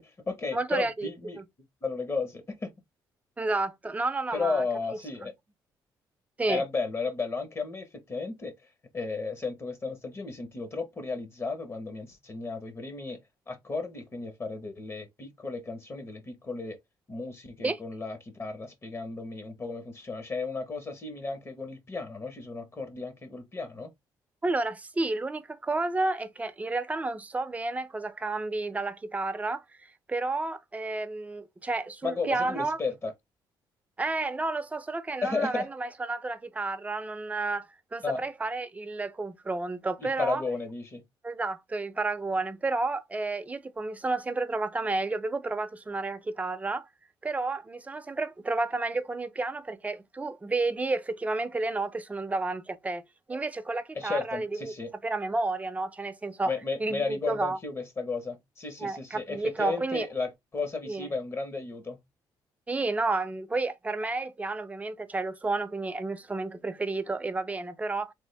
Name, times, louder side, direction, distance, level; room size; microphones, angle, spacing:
voice 1, 0.0-1.4 1.8-2.7 4.3-5.3 6.5-8.5 8.9-13.2 13.5-16.8 17.1-23.9 32.0-33.1 35.2-35.7 38.0-38.2 40.0-41.0 53.9-54.9 56.4-62.0, left 4 dB, 35° left, 1.2 m, -34 dB
voice 2, 0.5-1.1 1.4-1.5 3.4-4.6 5.2-5.3 6.4-6.6 17.6-17.8 24.4-29.6 30.1-32.8 34.0-37.7 37.9-40.4 41.2-46.9 47.2-53.0 53.3-54.7 55.0-56.5 56.8-57.6 58.8-60.1 60.9-61.1 62.7-68.1, right 3 dB, 20° right, 0.6 m, -31 dB
3.6 x 2.5 x 3.3 m
cardioid pair, 95°, 8 cm